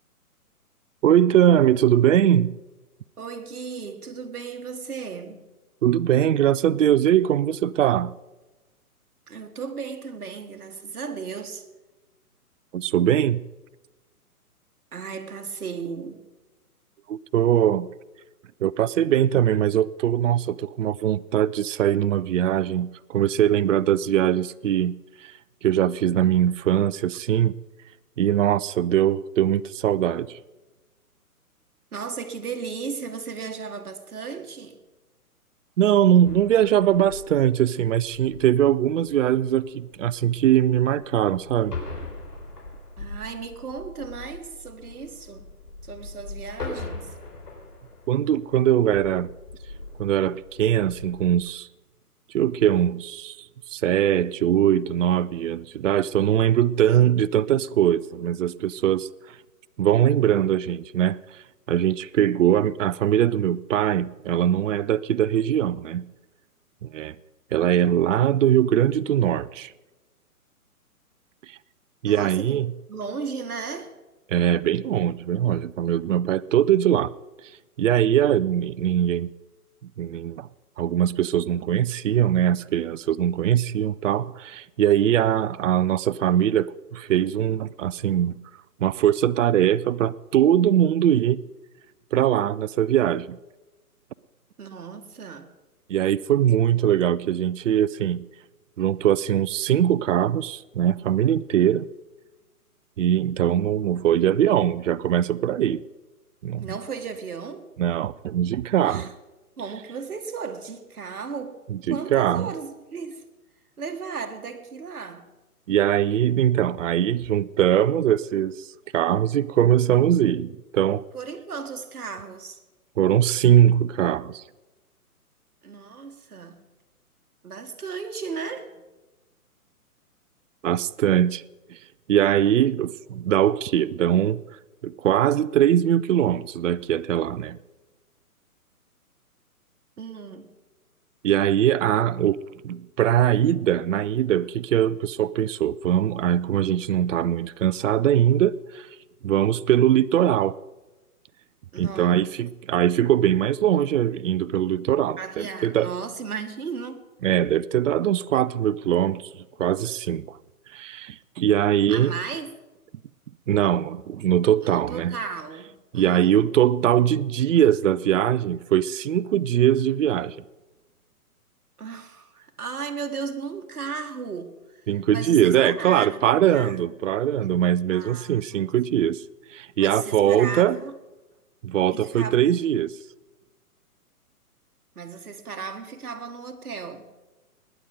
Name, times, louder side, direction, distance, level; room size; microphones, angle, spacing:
voice 1, 1.0-2.6 5.8-8.1 12.7-13.4 17.1-17.9 18.6-25.3 25.6-27.5 28.2-30.4 35.8-41.7 48.1-49.3 50.0-51.7 52.3-59.4 59.8-61.2 61.7-66.1 66.8-67.1 67.5-69.7 71.5-71.6 72.0-72.7 74.3-77.1 77.8-79.3 80.0-80.5 80.8-88.4 88.8-91.4 92.1-93.4 95.9-98.2 98.8-101.9 103.0-105.8 106.4-106.8 107.8-109.1 111.7-112.5 115.7-118.7 118.9-121.0 123.0-124.4 130.6-131.4 131.7-131.8 132.1-134.4 134.8-137.6 141.2-142.4 142.6-148.9 149.2-150.6 151.8-155.9 157.2-159.3 159.6-160.4 160.7-162.1 163.5-165.2 165.9-170.4 174.9-179.2 179.5-180.8 181.6-182.9, right 11 dB, 55° right, 0.5 m, -21 dB
voice 2, 3.2-5.4 9.3-11.7 14.9-16.2 31.9-34.8 43.0-45.5 45.8-47.1 72.0-72.6 72.9-73.9 94.6-95.5 106.6-107.7 108.8-109.1 109.6-111.6 111.9-113.2 113.8-115.3 121.1-122.6 125.6-126.6 127.4-128.9 140.0-140.5 151.7-152.4 155.2-157.0 161.9-162.5 164.6-166.4 171.8-174.9 175.1-176.2 176.5-176.9 177.9-179.0 179.8-180.9 181.9-182.6 185.0-187.1, right 5 dB, 75° right, 1.7 m, -35 dB
sound 1, 36.2-51.4, left 3 dB, 85° left, 4.5 m, -41 dB
20.0 x 9.1 x 5.2 m
hypercardioid pair, 145°, 45 cm